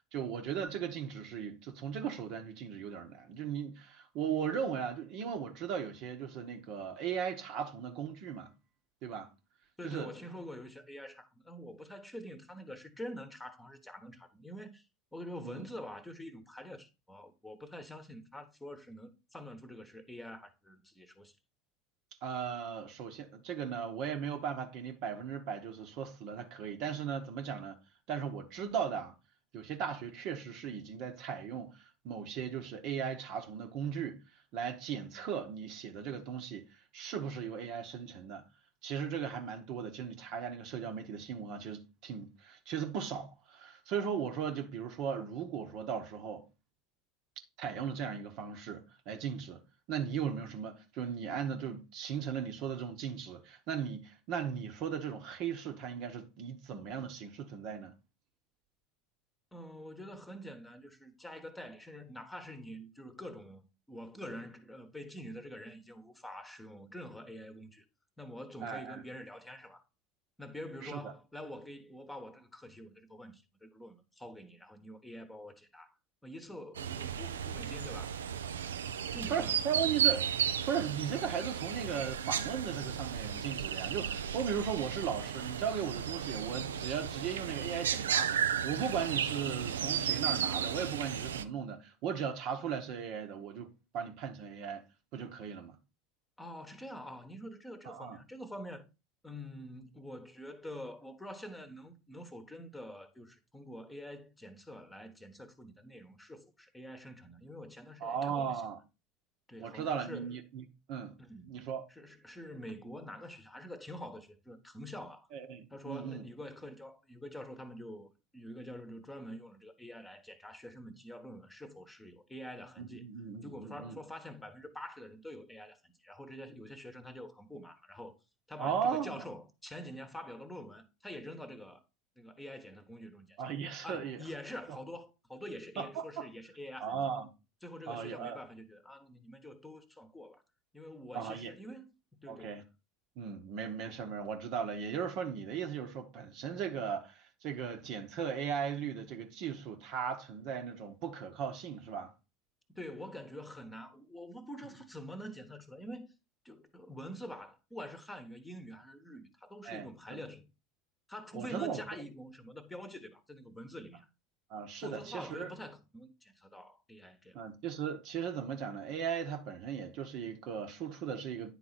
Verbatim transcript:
就我觉得这个禁止是就从这个手段去禁止有点难。就你我我认为啊，就因为我知道有些就是那个 A I 查重的工具嘛，对吧？对对，我就是听说过有一些 A I 查重的，但我不太确定它那个是真能查重还是假能查重，因为我感觉文字吧就是一种排列组合，我不太相信他说是能判断出这个是 A I 还是自己手写。呃，首先这个呢，我也没有办法给你百分之百就是说死了它可以，但是呢，怎么讲呢？但是我知道的啊，有些大学确实是已经在采用某些就是 A I 查重的工具来检测你写的这个东西是不是由 A I 生成的。其实这个还蛮多的，其实你查一下那个社交媒体的新闻啊，其实挺其实不少。所以说我说就比如说，如果说到时候采用了这样一个方式来禁止。那你有没有什么？就你按照就形成了你说的这种禁止，那你那你说的这种黑市，它应该是以怎么样的形式存在呢？嗯，我觉得很简单，就是加一个代理，甚至哪怕是你就是各种我个人呃被禁语的这个人已经无法使用任何 A I 工具，那么我总可以跟哎，别人聊天是吧？那别人比如是的，说来我给我把我这个课题、我的这个问题、我这个论文抛给你，然后你用 A I 帮我解答，我一次五五五美金对吧？这不是不是，问题是，不是你这个还是从那个访问的这个上面禁止的呀？就我比如说我是老师，你交给我的东西，我只要直接用那个 A I 检查，我不管你是从谁那儿拿的，我也不管你是怎么弄的，我只要查出来是 A I 的，我就把你判成 A I，不就可以了吗？哦，是这样啊，您说的这个这个方面，啊啊，这个方面，嗯，我觉得我不知道现在能能否真的就是通过 A I 检测来检测出你的内容是否是 A I 生成的，因为我前段时间也看过一个新闻，哦，对，好我知道了，你像是，你你嗯，嗯，你说，是是是美国哪个学校，还是个挺好的学校，就是藤校啊。哎哎，他说那有嗯嗯，个课教有个教授，他们就有一个教授就专门用了这个 A I 来检查学生们提交论文是否是有 A I 的痕迹。嗯嗯结果发说嗯嗯嗯，发现百分之八十的人都有 A I 的痕迹，然后这些有些学生他就很不满嘛，然后他把这个教哦，授前几年发表的论文，他也扔到这个那个 A I 检测工具中检啊，测，也是啊，也是，也是好多好多也是 A 说是也是 A I 痕迹。啊最后这个学校没办啊也法就觉得啊，你们就都算过吧，因为我其啊也 实因为对对对，OK，嗯，没没事没事，我知道了。也就是说，你的意思就是说，本身这个这个检测 A I 率的这个技术，它存在那种不可靠性，是吧？对，我感觉很难，我我不知道它怎么能检测出来，因为就文字吧，不管是汉语、英语还是日语，它都是一种哎，排列组，它除非我知道，我知道，能加一种什么的标记，对吧，在那个文字里面，啊，是的，否则的话，我觉得不其实。太可能检测到 A I 这样。嗯，其实其实怎么讲呢？A I 它本身也就是一个输出的是一个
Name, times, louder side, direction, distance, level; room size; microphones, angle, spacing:
voice 1, 0.1-8.5 9.0-9.3 9.8-10.1 15.4-15.7 22.2-27.8 28.1-29.1 29.5-34.2 34.5-36.7 36.9-38.4 38.8-46.4 47.6-49.6 49.9-57.9 68.6-69.0 70.8-71.1 79.3-80.3 80.7-94.8 95.1-95.8 97.8-98.2 108.0-108.8 109.6-111.2 111.4-111.8 115.3-116.3 122.8-124.0 128.6-129.2 133.4-134.2 134.7-134.8 135.8-136.3 136.8-137.3 137.9-138.4 141.1-141.5 142.3-142.6 143.2-152.1 159.7-160.2 161.3-161.8 164.5-165.5 167.3-171.5, right 7 dB, 50° right, 1.0 m, -37 dB
voice 2, 9.8-14.9 15.1-21.4 59.5-67.8 68.2-69.8 70.4-75.9 76.2-78.2 78.7-78.8 79.0-79.7 96.4-98.9 99.2-108.6 109.5-110.4 111.2-111.5 111.9-115.3 115.7-123.1 123.4-128.2 128.5-131.8 132.2-133.4 133.8-137.1 137.6-140.4 140.7-142.6 152.7-156.1 156.4-160.5 161.1-164.1 164.8-167.4, equal, 10° left, 1.2 m, -46 dB
sound 1, 76.7-91.4, right 8 dB, 75° right, 0.4 m, -34 dB
9.9 x 3.9 x 4.1 m
figure-of-eight pair, 75°, 0 cm